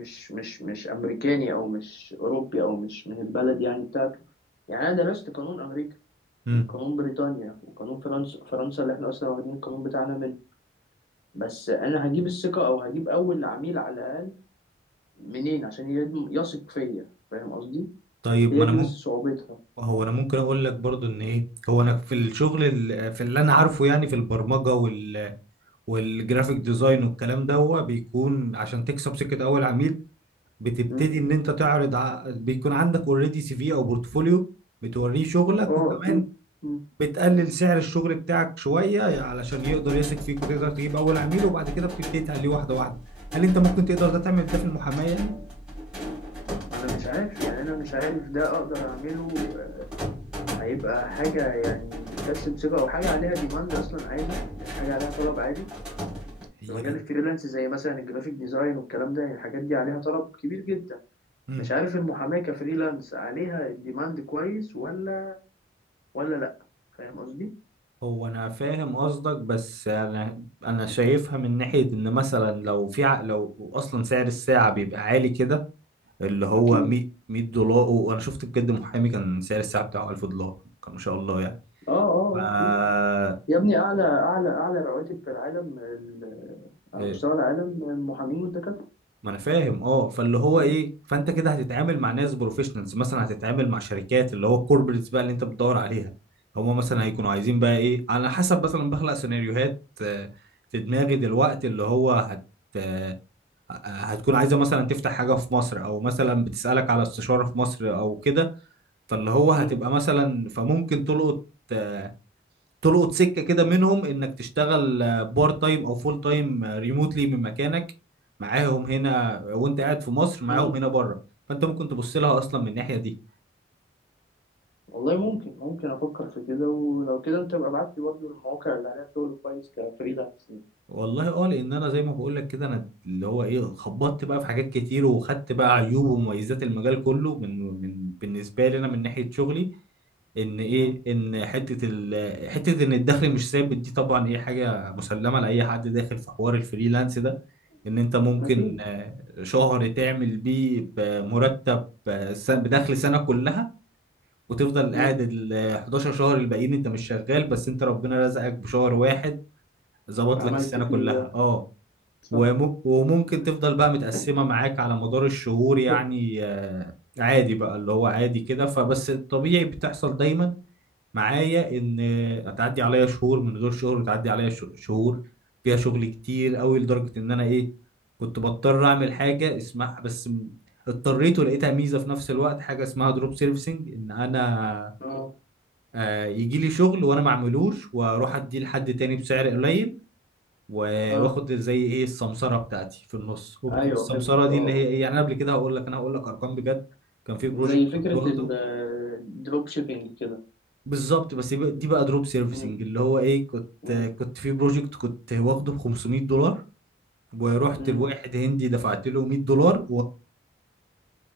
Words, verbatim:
مش مش مش امريكاني او مش اوروبي او مش من البلد يعني بتاعته. يعني انا درست قانون امريكا امم وقانون بريطانيا وقانون فرنسا فرنسا اللي احنا اصلا واخدين القانون بتاعنا منه. بس انا هجيب الثقه او هجيب اول عميل على الاقل منين عشان يضم- يثق فيا؟ فاهم قصدي؟ طيب ما هي انا دي بس ممكن صعوبتها. هو انا ممكن اقول لك برضو ان ايه، هو انا في الشغل ال- في اللي انا عارفه يعني في البرمجه وال والجرافيك ديزاين والكلام ده، هو بيكون عشان تكسب سكه اول عميل بتبتدي مم. ان انت تعرض ع... بيكون عندك اوريدي سي في او بورتفوليو بتوريه شغلك، اه اكيد. وكمان مم. بتقلل سعر الشغل بتاعك شويه علشان يقدر يثق فيك وتقدر تجيب اول عميل، وبعد كده بتبتدي تعليه واحده واحده. هل انت ممكن تقدر ده تعمل ده في المحاماه يعني؟ انا مش عارف يعني انا مش عارف ده اقدر اعمله. آه، هيبقى حاجه يعني تكسب ثقه او حاجه عليها ديماند اصلا عادي، حاجه عليها طلب عادي في مجال هي الفريلانس زي مثلا الجرافيك ديزاين والكلام ده. يعني الحاجات دي عليها طلب كبير جدا. مش مم. عارف المحاماة كفريلانس عليها الديماند كويس ولا ولا لا. فاهم قصدي؟ هو انا فاهم قصدك، بس انا انا شايفها من ناحيه ان مثلا لو في ع- لو اصلا سعر الساعه بيبقى عالي كده، اللي هو اكيد. مية مية دولار، وانا شفت بجد محامي كان سعر الساعه بتاعه ألف دولار، كان ما شاء الله يعني. اه اه ف اه اكيد. يا ابني اعلى اعلى اعلى رواتب في العالم ال- على مستوى العالم المحامين والدكاترة. ما انا فاهم اه، فاللي هو ايه، فانت كده هتتعامل مع ناس بروفيشنالز، مثلا هتتعامل مع شركات اللي هو الكوربريتس بقى اللي انت بتدور عليها. هم مثلا هيكونوا عايزين بقى ايه، على حسب مثلا بخلق سيناريوهات آه، في دماغي دلوقتي، اللي هو هت آه، هتكون عايزه مثلا تفتح حاجه في مصر، او مثلا بتسالك على استشاره في مصر او كده. فاللي هو مم. هتبقى مثلا، فممكن تلقط آه، تلقط سكه كده منهم انك تشتغل بار تايم او فول تايم ريموتلي من مكانك معاهم هنا، وانت قاعد في مصر معاهم مم. هنا بره. فانت ممكن تبص لها اصلا من الناحيه دي. والله ممكن ممكن افكر في كده. ولو كده انت ابقى ابعت لي برضه المواقع اللي عليها شغل كويس كفريلانس يعني. والله اه، لان انا زي ما بقول لك كده، انا اللي هو ايه خبطت بقى في حاجات كتير، وخدت بقى عيوب ومميزات المجال كله من من بالنسبه لي انا من ناحيه شغلي. ان مم. ايه، ان حته ال حته ان الدخل مش ثابت دي طبعا ايه حاجه مسلمه لاي حد داخل في حوار الفريلانس ده. ان انت ممكن اكيد. آه، شهر تعمل بيه بمرتب آه، س- بدخل سنه كلها، وتفضل مم. قاعد ال حداشر شهر الباقيين انت مش شغال، بس انت ربنا رزقك بشهر واحد ظبط لك عملت السنه كلها فيه. اه. صح. وم- وممكن تفضل بقى متقسمة معاك على مدار الشهور يعني آه، عادي بقى، اللي هو عادي كده. فبس الطبيعي بتحصل دايما معايا ان هتعدي عليا شهور من غير شغل، وتعدي عليا ش- شهور فيها شغل كتير قوي، لدرجة ان انا ايه كنت بضطر اعمل حاجة اسمها، بس م- اضطريت ولقيتها ميزة في نفس الوقت، حاجة اسمها دروب سيرفيسنج، ان انا اه. آه، يجي لي شغل وانا ما اعملوش واروح اديه لحد تاني بسعر قليل، و- اه. واخد زي ايه السمسره بتاعتي في النص، وبتبقى ايوه السمسره فهمتك. اه دي اللي هي اه. ايه يعني. أنا قبل كده هقول لك، انا هقول لك ارقام بجد. كان في بروجكت زي كنت فكرة واخده الدروب شيبينج كده. بالظبط، بس يبقى- دي بقى دروب سيرفيسنج، مم. اللي هو ايه كنت مم. كنت في بروجكت كنت واخده ب خمسمية دولار، ورحت مم. لواحد هندي دفعت له مية دولار،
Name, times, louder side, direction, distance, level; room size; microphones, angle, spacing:
voice 1, 0.0-4.1 4.7-5.9 6.5-10.3 11.3-14.3 15.2-17.0 17.3-17.9 18.5-19.4 30.9-31.1 35.7-36.2 36.6-36.8 46.7-49.9 50.5-55.7 56.7-60.8 61.6-65.4 66.1-66.5 67.0-67.5 76.7-76.9 81.9-82.9 83.5-86.7 86.9-88.7 90.5-90.7 109.5-109.7 120.5-120.7 124.9-130.6 140.7-140.9 148.4-148.8 154.9-155.1 160.4-161.3 162.3-162.4 164.1-164.3 165.9-166.0 185.0-185.3 191.1-191.3 193.7-194.8 197.5-200.4 202.5-202.7 203.8-204.1 207.8-208.0, left 1 dB, 55° left, 0.8 m, -28 dB
voice 2, 18.2-18.9 19.8-21.4 21.7-25.3 25.9-29.9 30.6-34.4 34.8-36.2 37.0-42.9 43.3-45.3 56.6-56.9 61.5-61.7 68.0-75.6 76.2-77.0 77.3-80.5 80.9-81.6 82.3-83.4 86.9-87.2 89.2-96.1 96.5-99.7 100.0-100.3 100.7-102.4 102.7-103.1 103.7-108.5 109.1-111.3 111.7-112.1 112.8-117.8 118.4-121.2 121.5-123.1 130.9-139.7 140.3-147.3 147.8-151.8 152.1-153.6 154.6-159.4 160.1-161.6 162.3-170.6 171.1-175.2 175.6-177.6 178.3-180.5 181.0-184.9 185.9-189.9 190.7-192.9 193.1-196.8 197.3-197.8 198.1-198.5 200.9-203.6 203.9-204.1 204.4-206.5 207.3-210.0, right 2 dB, 65° right, 0.6 m, -24 dB
sound 1, 39.1-56.5, equal, 5° right, 1.2 m, -35 dB
4.6 x 2.9 x 2.2 m
head